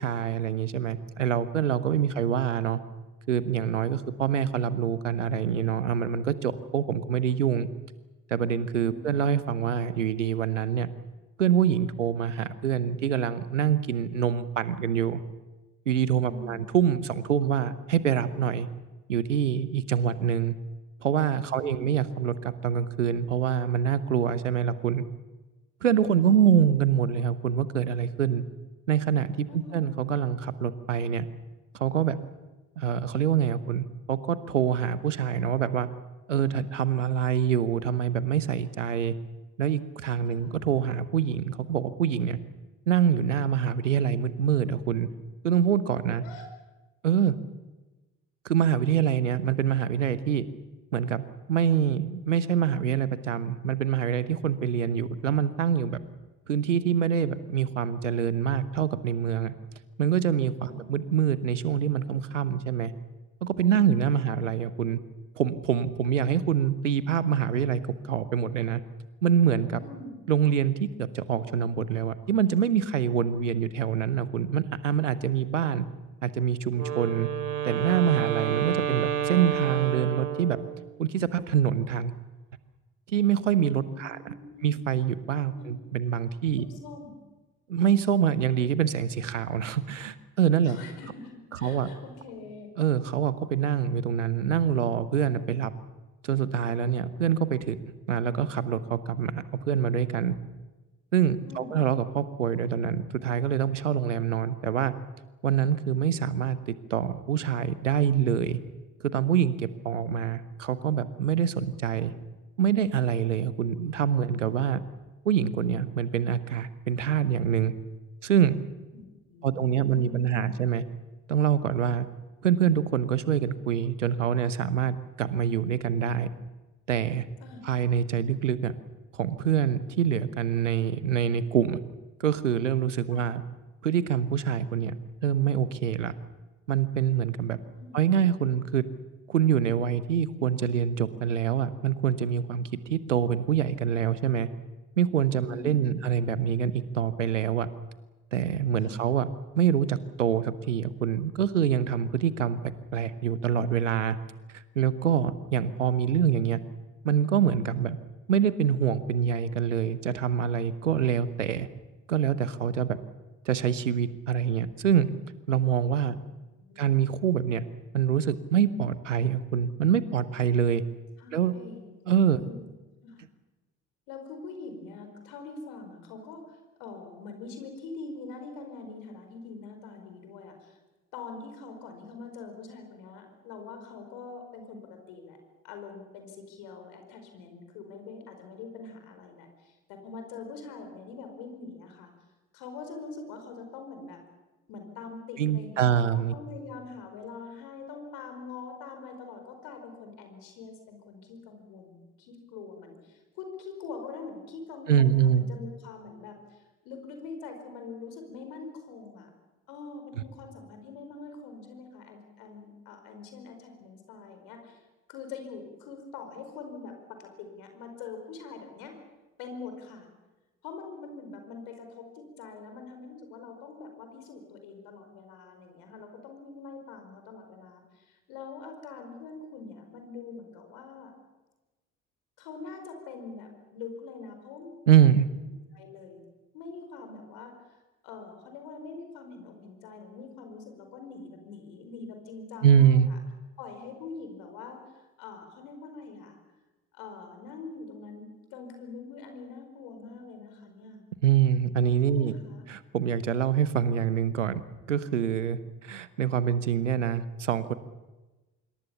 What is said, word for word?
ใช่ อะไรงี้ ใช่ไหม ไอ้เรา เพื่อนเราก็ไม่มีใครว่าเนาะ คืออย่างน้อยก็คือพ่อแม่เขารับรู้กัน อะไรอย่างงี้เนาะ อา มัน มันก็จบ พวกผมก็ไม่ได้ยุ่ง แต่ประเด็นคือเพื่อนเล่าให้ฟังว่า อยู่ดี ๆ วันนั้นเนี่ย เพื่อนผู้หญิงโทรมาหาเพื่อนที่กำลังนั่งกินนมปั่นกันอยู่ อยู่ดี ๆ โทรมาประมาณ ทุ่มสอง ทุ่มว่า ให้ไปรับหน่อย อยู่ที่อีกจังหวัดหนึ่ง เพราะว่าเขาเองไม่อยากขับรถกลับตอนกลางคืน เพราะว่ามันน่ากลัว ใช่ไหมล่ะคุณ เพื่อนทุกคนก็งงกันหมดเลยครับคุณว่าเกิดอะไรขึ้น ในขณะที่เพื่อน ๆ เขากำลังขับรถไปเนี่ย เขาก็แบบ เอ่อ เขาเรียกว่าไงอะคุณ เขาก็โทรหาผู้ชายเนาะว่าแบบว่า "เออ ท ทำอะไรอยู่ ทำไมแบบไม่ใส่ใจ" แล้วอีกทางหนึ่งก็โทรหาผู้หญิง เขาก็บอกว่าผู้หญิงเนี่ยนั่งอยู่หน้ามหาวิทยาลัยมืด ๆ อะคุณ คือต้องพูดก่อนนะ เออ คือมหาวิทยาลัยเนี้ย มันเป็นมหาวิทยาลัยที่เหมือนกับไม่ ไม่ใช่มหาวิทยาลัยประจำ มันเป็นมหาวิทยาลัยที่คนไปเรียนอยู่ แล้วมันตั้งอยู่แบบพื้นที่ที่ไม่ได้แบบมีความเจริญมากเท่ากับในเมืองอะ มันก็จะมีความแบบมืด ๆ ในช่วงที่มันค่ำ ๆ ใช่ไหม เขาก็ไปนั่งอยู่หน้ามหาลัยอะคุณ ผม ผม ผมอยากให้คุณตีภาพมหาวิทยาลัยเก่า ๆ ไปหมดเลยนะ มันเหมือนกับโรงเรียนที่เกือบจะออกชนบทแล้วอะ ที่มันจะไม่มีใครวนเวียนอยู่แถวนั้นน่ะคุณ มัน อา มันอาจจะมีบ้าน อาจจะมีชุมชน แต่หน้ามหาลัยมันก็จะเป็นแบบเส้นทางเดินรถที่แบบ คุณคิดสภาพถนนทาง ที่ไม่ค่อยมีรถผ่านอะ มีไฟอยู่บ้างเป็น เป็นบางที่ ไม่ส้มอะ ยังดีที่เป็นแสงสีขาว เนาะ เออ นั่นแหละ ข เขาอะ โอเค เออ เขาอะก็ไปนั่งอยู่ตรงนั้น นั่งรอเพื่อนอะไปรับ จนสุดท้ายแล้วเนี่ยเพื่อนก็ไปถึง อา แล้วก็ขับรถเขากลับมา เอาเพื่อนมาด้วยกัน ซึ่งเขาก็ทะเลาะกับครอบครัวอยู่ด้วยตอนนั้น สุดท้ายก็เลยต้องไปเช่าโรงแรมนอน แต่ว่าวันนั้นคือไม่สามารถติดต่อผู้ชายได้เลย คือตอนผู้หญิงเก็บของออกมา เขาก็แบบไม่ได้สนใจ ไม่ได้อะไรเลยอะคุณ ทำเหมือนกับว่าผู้หญิงคนเนี้ยเหมือนเป็นอากาศ เป็นทาสอย่างหนึ่ง ซึ่งพอตรงเนี้ยมันมีปัญหา ใช่ไหม ต้องเล่าก่อนว่าเพื่อน ๆ ทุกคนก็ช่วยกันคุย จนเขาเนี่ยสามารถกลับมาอยู่ด้วยกันได้ แต่อา ภายในใจลึก ๆ อะของเพื่อนที่เหลือกันใน ใน ในกลุ่มอะ ก็คือเริ่มรู้สึกว่าพฤติกรรมผู้ชายคนเนี้ยเริ่มไม่โอเคแล้ว มันเป็นเหมือนกับแบบ เอาง่าย ๆ คุณ คือคุณอยู่ในวัยที่ควรจะเรียนจบกันแล้วอะ มันควรจะมีความคิดที่โตเป็นผู้ใหญ่กันแล้ว ใช่ไหม ไม่ควรจะมาเล่นอะไรแบบนี้กันอีกต่อไปแล้วอะ แต่เหมือนเขาอะไม่รู้จักโตสักทีอะคุณ ก็คือยังทำพฤติกรรมแปลก ๆ อยู่ตลอดเวลา แล้วก็อย่างพอมีเรื่องอย่างเงี้ย มันก็เหมือนกับแบบไม่ได้เป็นห่วงเป็นใยกันเลย จะทำอะไรก็แล้วแต่ ก็แล้วแต่เขาจะแบบ จะใช้ชีวิต อะไรอย่างเงี้ย ซึ่งเรามองว่าการมีคู่แบบเนี้ยมันรู้สึกไม่ปลอดภัยอะคุณ มันไม่ปลอดภัยเลย ใช่ แล้ว เออ คือ อา แล้วคือผู้หญิงเนี่ย เท่าที่ฟังอะเขาก็ เอ่อ เหมือนมีชีวิตที่ดี มีหน้าที่การงานดี ฐานะที่ดี หน้าตาดีด้วยอะ ตอนที่เขา ก่อนที่เขามาเจอผู้ชายคนเนี้ย เราว่าเขาก็เป็นคนปกติแหละ อารมณ์เป็น secure attachment คือไม่ได้ อาจจะไม่ได้มีปัญหาอะไรแหละ แต่พอมาเจอผู้ชายแบบเนี้ยที่แบบวิ่งหนีอะค่ะ เขาก็จะรู้สึกว่าเขาจะต้องเหมือนแบบ เหมือนตามติวดิ่งตาอะไรอย่างเงี้ย ต้อม ง ต้องพยายามหาเวลาให้ ต้องตามง้อ ตามอะไรตลอด ก็กลายเป็นคน anxious เป็นคนขี้กังวล ขี้กลัว เหมือน พูดขี้กลัวก็ได้ เหมือนขี้กังอืวลอะ ม มันจะๆ มีความเหมือนแบบลึก ๆ ในใจคือมันรู้สึกไม่มั่นคงอะ เออ มันเป็นความสัมพันธ์ที่ไม่มั่นคง ใช่ไหมคะ an an อ่า anxious attachment style อย่างเงี้ย คือจะอยู่ คือต่อให้คนแบบปกติ เงี้ย มาเจอผู้ชายแบบเนี้ย เป็นหมดค่ะ เพราะมัน มันเหมือนแบบมันไปกระทบจิตใจ แล้วมันทำให้รู้สึกว่าเราต้องแบบว่าพิสูจน์ตัวเองตลอดเวลา อะไรอย่างเงี้ยค่ะ เราก็ต้องวิ่งไล่ตามเขาตลอดเวลา แล้วอาการเพื่อนคุณเนี่ยมันดูเหมือนกับว่า เขาน่าจะเป็นแบบลึกเลยนะ เพราะว่า อืม ใจเลย ไม่มีความแบบว่า เอ่อ เขาเรียกว่าอะไร ไม่มีความเห็นอกเห็นใจ หรือไม่มีความรู้สึก แล้วก็หนีแบบหนี หนีแบบจริงจังอืมากอะ ม ปล่อยให้ผู้หญิงแบบว่า เอ่อ เขาเรียกว่าอะไรอะ เอ่อ นั่งอยู่ตรงนั้นกลางคืนมืด ๆ อันนี้น่ากลัวมากเลยนะคะเนี่ย อืม อันนี้ใชนี่่ไหมคะ? ผมอยากจะเล่าให้ฟังอย่างหนึ่งก่อน ก็คือในความเป็นจริงเนี่ยนะ สอง คน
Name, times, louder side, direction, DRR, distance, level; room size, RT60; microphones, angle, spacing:
voice 1, 0.0-2.8 3.3-7.7 8.3-10.9 11.4-15.2 15.9-18.7 19.1-20.5 21.0-25.0 25.8-28.4 28.9-31.3 31.7-32.2 32.8-35.9 36.3-39.1 39.6-42.4 42.9-45.1 45.4-46.2 47.0-47.3 48.4-50.4 50.9-51.2 51.5-56.0 56.5-59.5 60.0-62.9 63.4-65.0 65.4-68.8 69.2-69.8 70.3-75.8 76.2-77.3 77.6-80.6 81.0-82.1 83.1-84.2 84.6-86.7 87.7-90.8 91.5-91.9 92.8-95.7 96.2-97.8 98.1-100.4 101.1-104.9 105.4-108.6 109.0-112.1 112.6-114.8 115.2-117.7 118.2-118.6 119.4-120.8 121.3-122.1 122.4-126.3 126.9-127.2 127.6-128.7 129.1-131.8 132.2-133.4 133.8-135.0 135.2-136.1 136.7-137.6 137.9-138.8 139.3-144.5 145.0-147.7 148.3-152.6 152.9-154.2 154.8-156.6 157.0-158.0 158.3-161.7 162.1-163.0 163.5-165.1 165.5-166.2 166.8-167.6 167.9-170.8 171.3-171.5 172.1-172.4 195.4-196.3 204.9-205.4 234.9-235.3 242.6-243.1 251.2-252.3 252.7-254.6 254.9-257.7, right 9 dB, 80° right, 16 dB, 1.0 m, -25 dB
voice 2, 8.8-9.2 16.2-16.7 21.5-21.9 26.2-26.4 26.8-26.9 29.5-29.9 40.4-40.6 46.2-46.5 60.6-60.9 63.8-64.3 66.2-66.3 69.8-70.2 83.8-84.8 85.5-85.7 86.6-87.1 90.6-92.7 101.4-101.8 118.9-120.9 127.4-127.6 133.1-133.2 137.6-138.0 145.4-146.1 148.8-149.0 166.1-166.3 166.6-167.0 171.2-171.9 172.3-172.6 173.0-173.2 174.1-180.8 181.1-185.4 185.6-192.1 192.5-194.2 194.7-209.3 209.7-214.8 215.1-218.9 219.4-220.1 220.6-231.1 232.4-234.8 235.7-236.2 236.5-237.8 238.0-243.2 243.6-244.8 245.2-246.4 246.9-251.1 252.1-252.6, left 4 dB, 65° left, 6 dB, 5.0 m, -44 dB
Wind instrument woodwind instrument, 76.7-80.8, right 10 dB, 60° right, 2.9 m, -30 dB
26.0 x 23.0 x 7.1 m, 1.1 s
figure-of-eight pair, 45°, 36 cm